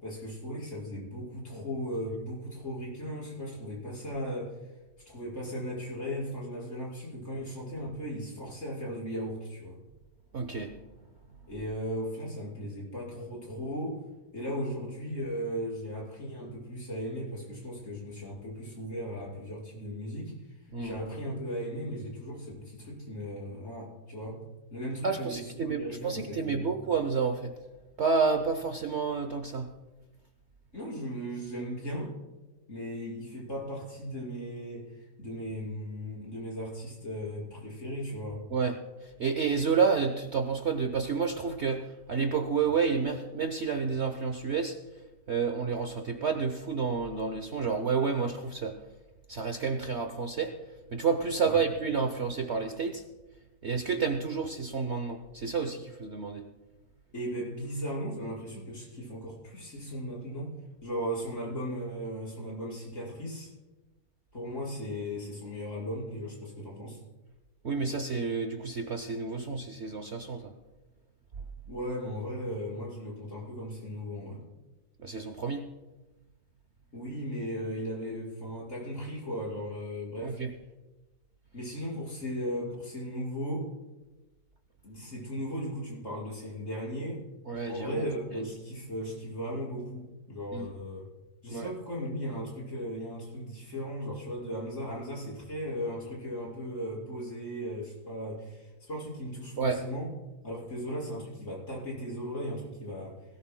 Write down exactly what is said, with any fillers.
parce que je trouvais que ça faisait beaucoup trop, euh, beaucoup trop ricain. Je sais pas, je trouvais pas ça, je trouvais pas ça naturel. Enfin, j'avais l'impression que quand il chantait un peu, il se forçait à faire du yaourt, tu vois. Ok. Et euh, au final, ça me plaisait pas trop trop. Et là, aujourd'hui, euh, j'ai appris un peu plus à aimer parce que je pense que je me suis un peu plus ouvert à plusieurs types de musique. J'ai Hmm. appris un peu à aimer, mais j'ai toujours ce petit truc qui me. Ah, tu vois, le même Ah, truc je qu'un pensais que disco, t'aimais, je j'arrive pensais pas que t'aimais exactement. beaucoup Hamza en fait. Pas, pas forcément euh, tant que ça. Non, je, j'aime bien, mais il fait pas partie de mes, de mes, de mes artistes euh, préférés, tu vois. Ouais. Et, et Zola, euh, tu- t'en penses quoi de... Parce que moi je trouve que à l'époque ouais ouais, et même, même s'il avait des influences U S, euh, on les ressentait pas de fou dans, dans les sons. Genre ouais ouais, moi je trouve ça, ça reste quand même très rap français. Mais tu vois, plus ça va et Ouais. plus il est influencé par les States. Et est-ce que t'aimes toujours ces sons de maintenant? C'est ça aussi qu'il faut se demander. Et ben, bizarrement, j'ai l'impression que je kiffe encore plus ses sons maintenant. Genre euh, son album, euh, son album Cicatrice, pour moi, c'est c'est son meilleur album. Déjà, je sais pas ce que t'en penses. Oui, mais ça c'est du coup c'est pas ses nouveaux sons, c'est ses anciens sons ça. Ouais, mais en vrai, euh, moi, je le compte un peu comme ses nouveaux, ouais. Bah, c'est son premier. Oui, mais euh, il avait. Enfin, t'as compris, quoi. Alors, euh, bref. Ok. Mais sinon, pour ses, euh, pour ses nouveaux. C'est tout nouveau, du coup, tu me parles de ces derniers. Ouais, En vrai, Diamond. euh, je Yes. kiffe, je kiffe vraiment beaucoup. Genre, Hmm. euh, je sais pas Ouais. pourquoi, mais lui, il y a un truc, euh, il y a un truc différent. Genre, tu vois, de Hamza. Hamza, c'est très euh, un truc euh, un peu euh, posé. Euh, je sais pas, c'est pas un truc qui me touche Ouais. forcément. Alors que Zola, c'est un truc qui va taper tes oreilles, un truc qui va,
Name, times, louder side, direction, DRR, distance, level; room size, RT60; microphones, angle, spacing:
voice 1, 0.0-4.6 5.1-9.8 11.5-14.0 14.3-20.4 20.8-24.4 24.7-26.7 30.7-32.2 32.7-38.5 51.4-51.6 57.1-60.6 60.8-63.5 64.3-67.0 71.7-74.5 76.9-80.4 81.5-83.7 84.8-87.2 87.7-91.1 91.4-100.1 100.4-103.2, equal, 45° left, -6 dB, 5.8 m, -37 dB
voice 2, 10.3-10.8 20.7-21.0 25.0-27.5 28.0-29.7 38.5-38.8 39.2-44.8 45.3-48.7 49.3-50.6 50.9-53.0 53.6-56.4 67.6-70.5 75.0-75.6 80.2-80.5 87.5-88.1 88.3-88.4 90.5-90.7 91.5-91.7 99.6-99.8, right 5 dB, 50° right, 6 dB, 1.0 m, -30 dB
20.5 x 18.0 x 2.2 m, 1.1 s
omnidirectional pair, 1.7 m